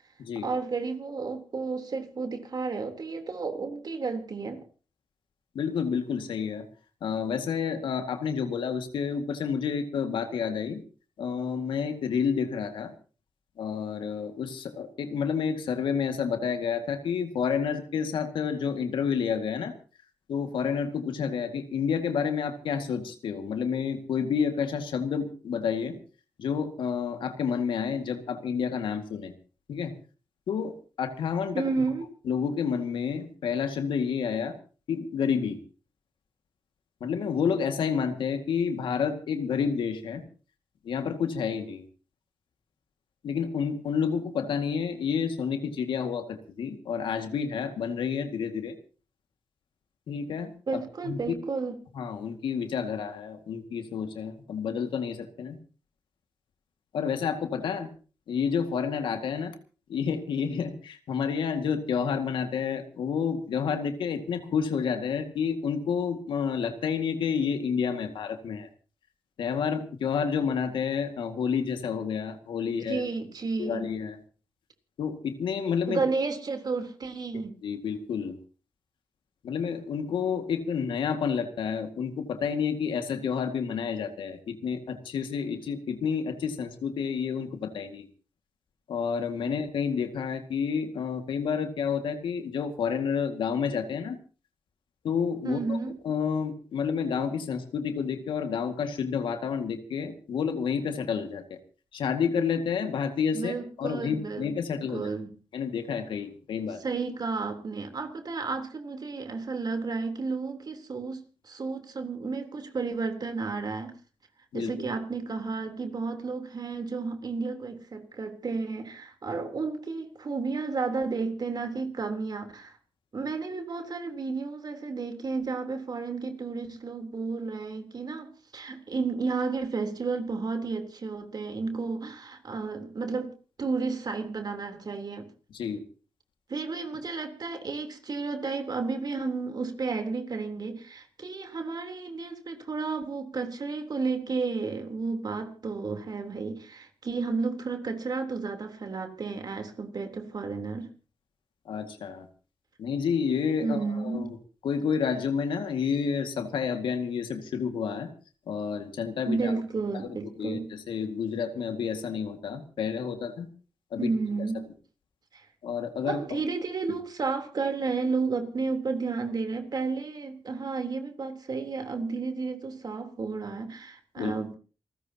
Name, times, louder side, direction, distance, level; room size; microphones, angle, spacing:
voice 1, 0.4-4.6 31.5-32.0 50.7-51.8 72.6-73.9 75.9-77.6 95.4-96.0 103.3-104.5 104.9-105.3 106.8-113.9 114.5-122.8 123.1-135.3 136.5-150.9 153.6-154.3 159.3-160.7 164.0-164.7 165.3-165.5 166.1-174.6, right 4 dB, 55° right, 3.5 m, -32 dB
voice 2, 5.5-6.7 7.0-10.8 11.2-12.9 13.6-19.7 20.3-26.0 26.4-29.3 29.7-29.9 30.5-31.6 32.3-34.5 34.9-35.6 37.0-40.2 40.8-41.9 43.2-48.7 50.1-51.4 51.9-55.6 56.9-57.9 58.3-59.5 59.9-68.7 69.4-73.0 73.6-74.2 75.0-76.0 77.3-78.3 79.4-88.1 88.9-94.2 95.0-95.8 96.0-101.6 101.9-105.1 105.5-106.8 114.5-114.7 135.5-135.8 151.7-152.3 152.8-154.3 154.6-158.1 158.5-159.5 160.0-163.5 163.9-164.1 165.6-166.4 166.9-167.0 174.2-174.4, left 6 dB, 80° left, 2.1 m, -29 dB
28.0 x 14.5 x 2.9 m
supercardioid pair, 45°, 8 cm